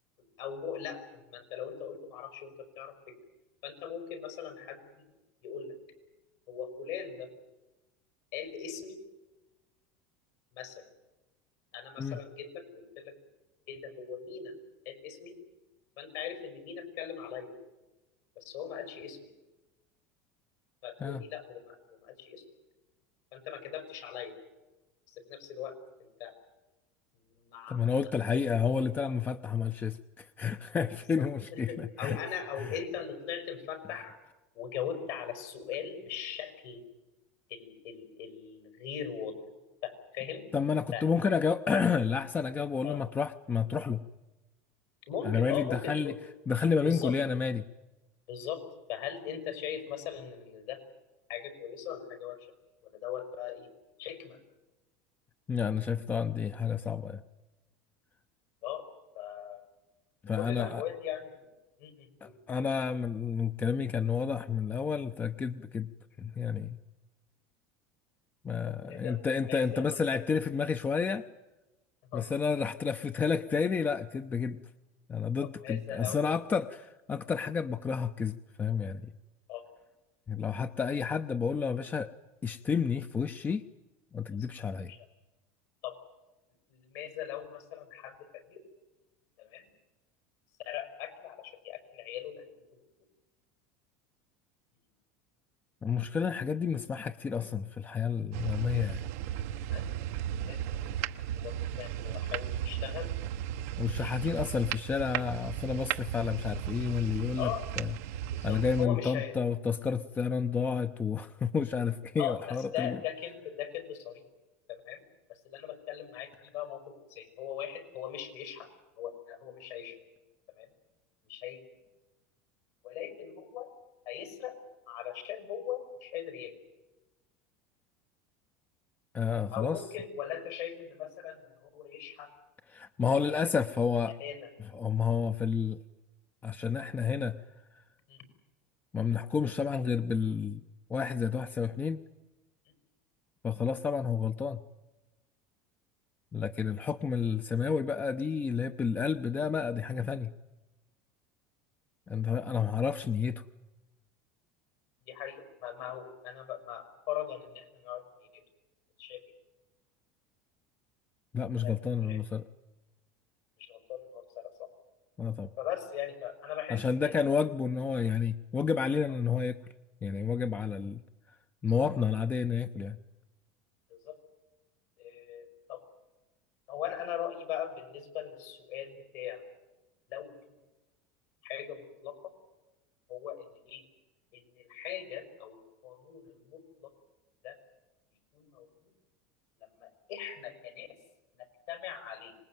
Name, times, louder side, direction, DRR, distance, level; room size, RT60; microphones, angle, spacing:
voice 1, 0.4-3.1 3.6-5.0 5.4-5.7 6.5-7.3 8.3-9.0 10.5-10.9 11.7-13.1 13.7-14.5 14.9-15.3 16.0-17.6 18.4-19.2 20.8-22.4 23.3-24.3 25.1-25.8 26.2-26.4 27.4-27.8 31.2-34.2 34.5-36.8 37.5-39.5 39.8-40.5 40.9-41.0 42.8-43.0 45.0-46.2 46.8-47.1 48.3-48.6 48.9-50.8 51.3-52.5 52.8-53.7 54.0-54.4 58.6-58.8 59.1-59.6 60.4-61.4 61.8-62.3 68.6-69.2 69.5-69.9 70.1-70.3 72.1-72.3 75.6-76.2 79.5-79.6 84.9-85.1 85.8-86.0 86.7-88.6 89.4-89.7 90.7-92.6 99.7-99.9 100.4-100.9 101.4-103.1 104.0-104.1 107.4-107.6 108.3-109.4 112.2-114.3 114.7-115.0 115.3-118.7 119.0-120.0 120.6-120.7 121.3-121.6 122.8-123.7 124.1-124.5 124.9-126.5 129.5-132.3 133.1-133.2 134.1-134.5 138.1-138.2 152.3-152.4 155.1-158.0 158.3-158.4 159.0-159.2 161.6-161.8 162.0-162.2 163.6-164.7 165.6-167.1 171.7-171.8 173.9-174.2 175.0-175.8 176.7-179.4 180.1-180.6 181.4-182.2 183.1-183.8 184.3-186.9 187.4-187.6 188.3-188.7 189.6-190.9 191.4-192.4, left 10 dB, 70° left, 9 dB, 5.6 m, -40 dB
voice 2, 27.7-32.2 32.6-32.7 40.5-44.0 45.2-46.1 46.5-47.6 55.5-57.2 60.2-60.8 62.2-65.9 66.2-66.8 68.4-71.2 72.1-74.6 75.1-79.1 80.3-82.1 82.4-83.6 84.1-84.9 95.8-99.1 103.8-107.9 108.4-113.0 129.1-129.8 132.7-134.1 134.7-135.8 136.4-137.4 138.9-140.6 140.9-142.0 143.4-144.6 146.3-150.3 152.1-153.4 161.3-162.4 165.2-165.5 166.7-169.6 170.0-171.0 171.6-173.0, left 6 dB, 25° left, 10 dB, 0.8 m, -30 dB
sound 1, 98.3-108.9, right 11 dB, 75° right, 1.0 m, -35 dB
25.5 x 20.0 x 9.4 m, 1.1 s
supercardioid pair, 105°, 7 cm